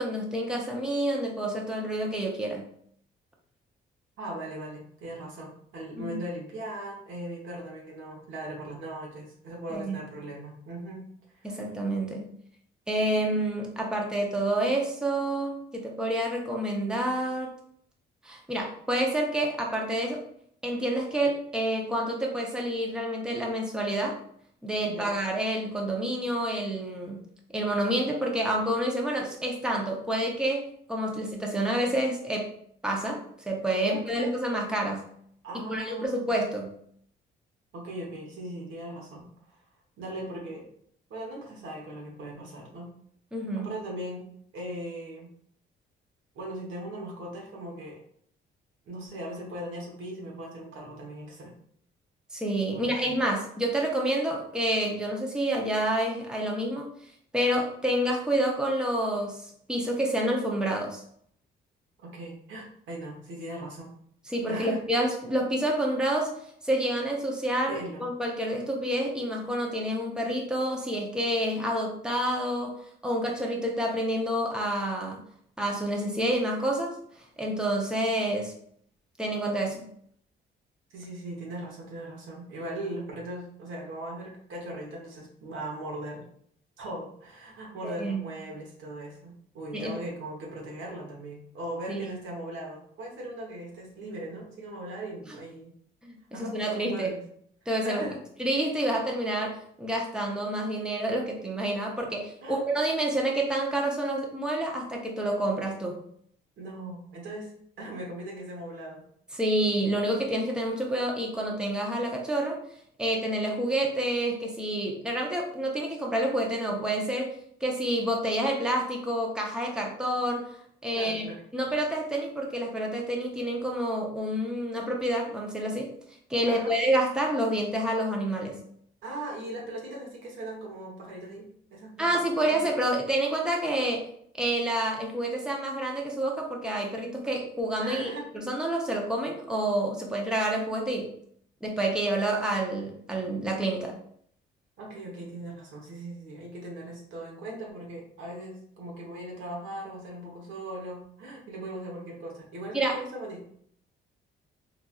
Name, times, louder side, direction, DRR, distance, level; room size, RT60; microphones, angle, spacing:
voice 1, 0.0-2.6 6.0-6.2 9.7-10.0 11.4-12.3 12.9-17.5 18.2-20.2 20.6-24.2 24.6-27.2 27.5-30.6 30.9-32.5 32.8-35.0 35.7-36.7 43.3-43.7 52.3-56.9 57.3-61.0 64.3-66.3 66.6-75.2 75.6-76.9 77.4-78.5 79.2-79.8 87.8-88.2 89.7-89.9 91.9-92.1 96.0-97.1 97.7-98.0 98.4-106.0 109.3-112.6 113.0-117.3 117.6-120.6 120.8-121.2 121.5-125.9 126.3-128.6 132.0-134.1 134.4-141.1 141.6-144.0 152.7-153.0, right 1 dB, 5° right, -1 dB, 0.7 m, -28 dB
voice 2, 4.2-11.0 11.3-11.7 24.9-25.1 33.8-34.3 35.4-36.3 37.7-39.6 40.0-40.7 41.1-42.9 43.6-44.3 44.5-45.3 46.3-48.0 48.9-51.5 52.7-53.2 62.0-63.9 64.5-64.8 67.7-68.1 80.9-86.2 86.8-95.7 96.3-97.2 97.8-98.2 102.4-102.6 106.6-107.5 107.8-109.0 120.9-121.4 126.5-126.7 129.0-132.1 132.4-132.6 137.8-138.3 144.8-153.5, right 1 dB, 80° right, -2 dB, 1.1 m, -39 dB
3.9 x 2.5 x 2.4 m, 0.64 s
cardioid pair, 90°, 20 cm